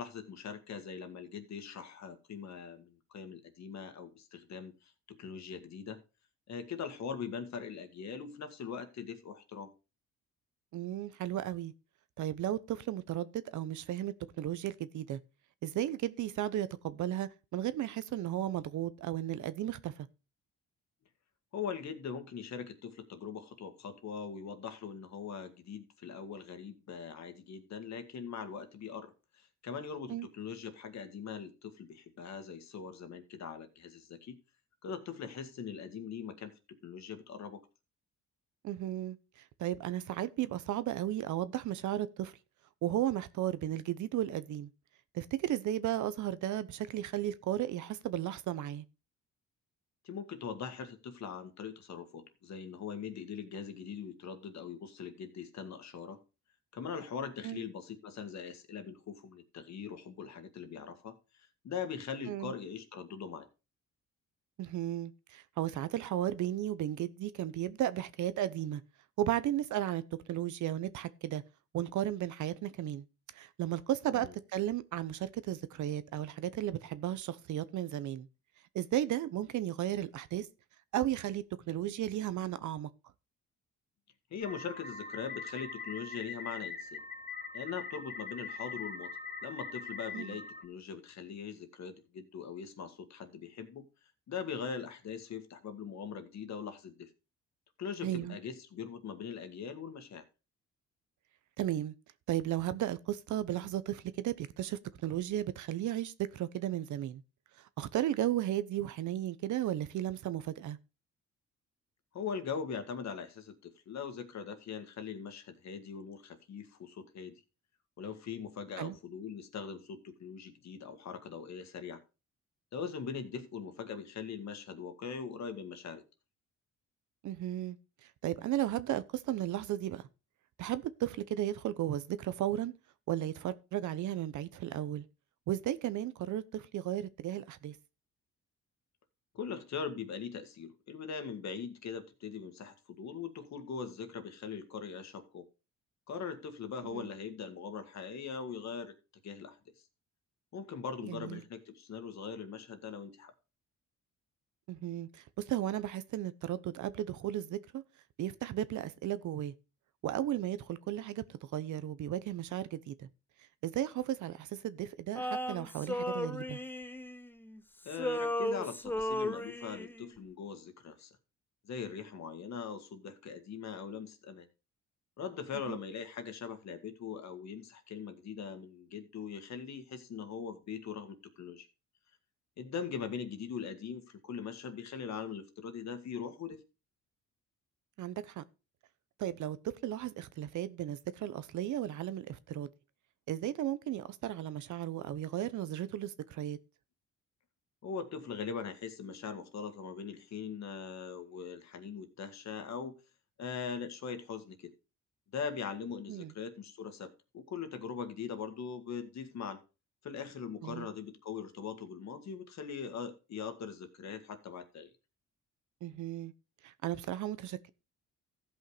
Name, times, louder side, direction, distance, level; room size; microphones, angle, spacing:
voice 1, 0.0-4.7 5.1-6.0 6.5-9.7 21.5-34.4 34.8-37.7 50.0-56.2 56.7-63.5 74.1-74.3 84.3-87.0 87.5-89.1 89.4-93.9 94.3-97.1 97.8-100.2 112.1-117.4 118.0-122.0 122.7-126.0 139.3-145.5 146.1-149.0 149.2-149.6 150.5-153.3 167.8-171.1 171.6-174.5 175.2-181.7 182.6-186.6 197.8-202.9 203.4-204.7 205.3-209.6 210.0-214.9, left 6 dB, 65° left, 1.9 m, -41 dB
voice 2, 10.7-11.7 12.2-15.2 15.6-20.1 30.1-30.3 38.6-39.2 39.6-42.3 42.8-44.7 45.1-48.8 57.4-57.6 62.3-62.5 64.6-68.8 69.2-70.0 70.3-71.4 71.7-73.0 73.3-78.3 78.7-80.5 80.9-82.9 90.1-90.4 98.0-98.4 101.6-101.9 102.3-107.2 107.8-110.8 118.8-119.0 127.2-127.8 128.2-130.0 130.6-132.7 133.1-135.0 135.5-137.8 146.9-147.1 151.1-151.4 154.7-157.8 158.2-159.5 160.0-163.1 163.6-166.6 175.7-175.8 188.0-188.4 189.2-189.6 189.8-192.7 193.3-196.6 206.1-206.3 210.6-210.9 215.8-216.3 216.6-217.7, right 12 dB, 75° right, 0.9 m, -34 dB
sound 1, 84.4-90.6, left 4 dB, 30° left, 2.2 m, -42 dB
Male singing, 165.2-167.6 167.9-170.0, left 1 dB, 5° left, 0.7 m, -35 dB
15.0 x 5.6 x 4.9 m
cardioid pair, 90°, 30 cm